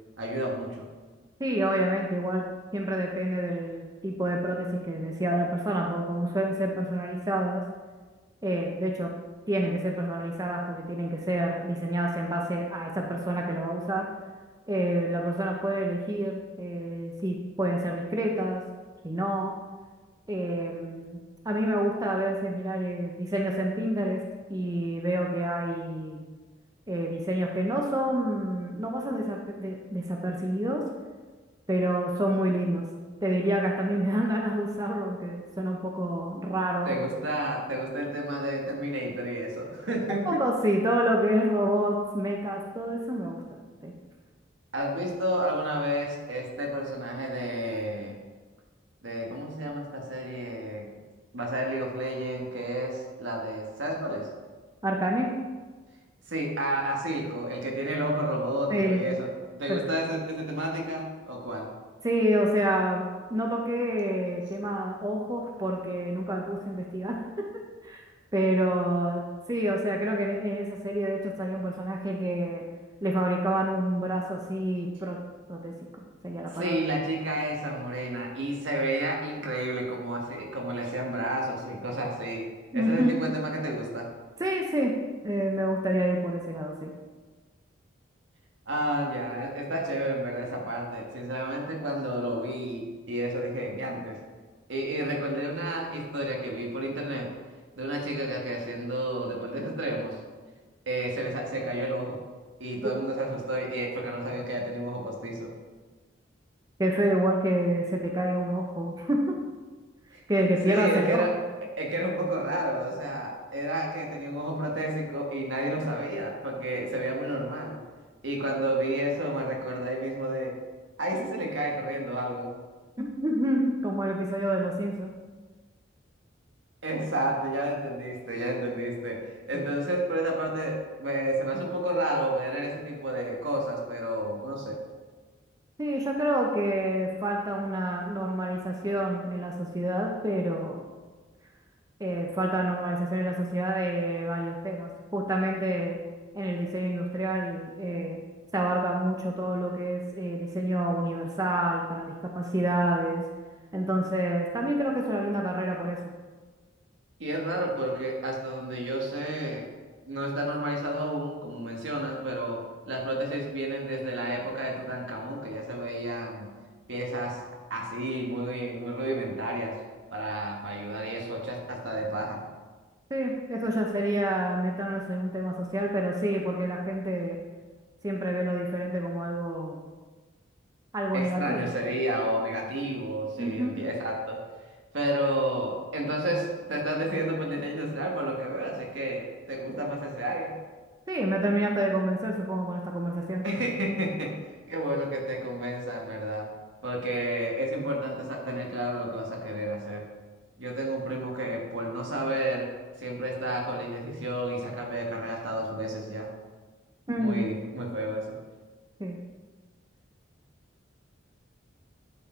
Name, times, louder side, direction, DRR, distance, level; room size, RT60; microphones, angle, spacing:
voice 1, 0.2-0.9 36.8-40.4 44.7-48.2 49.0-50.9 51.3-54.3 56.3-59.3 59.5-61.7 76.5-82.5 82.7-84.1 88.7-94.2 94.7-97.3 97.8-100.2 100.9-102.2 102.6-105.5 110.1-111.4 111.8-117.7 118.2-120.6 121.0-122.5 126.8-134.7 157.2-159.7 160.1-166.5 166.9-167.4 167.7-169.8 170.1-172.4 181.1-184.4 184.9-190.5 193.4-194.3 194.7-196.5 196.8-200.1 200.6-202.7 203.0-206.3 207.2-208.4, right 1 dB, 80° right, 0 dB, 1.5 m, -31 dB
voice 2, 1.4-2.5 2.7-7.6 8.4-9.1 9.5-14.1 14.7-18.6 19.0-19.5 20.3-21.2 21.4-24.2 24.5-26.3 26.9-30.8 31.7-32.9 33.2-36.9 40.3-43.4 43.8-43.9 54.8-55.3 58.7-59.0 59.7-59.9 62.0-68.0 68.3-72.6 73.0-75.2 75.5-75.8 76.2-76.8 82.7-83.2 84.4-84.9 85.2-86.9 106.8-109.4 110.3-111.2 123.0-125.1 129.5-129.7 135.8-140.8 142.0-146.0 146.3-148.2 148.5-153.2 153.7-156.0 173.1-177.4 178.0-179.8 180.9-181.7 183.4-183.7 191.1-193.4 207.1-207.5 209.0-209.2, right 1 dB, 20° right, 1 dB, 0.7 m, -28 dB
9.6 x 4.7 x 4.4 m, 1.3 s
head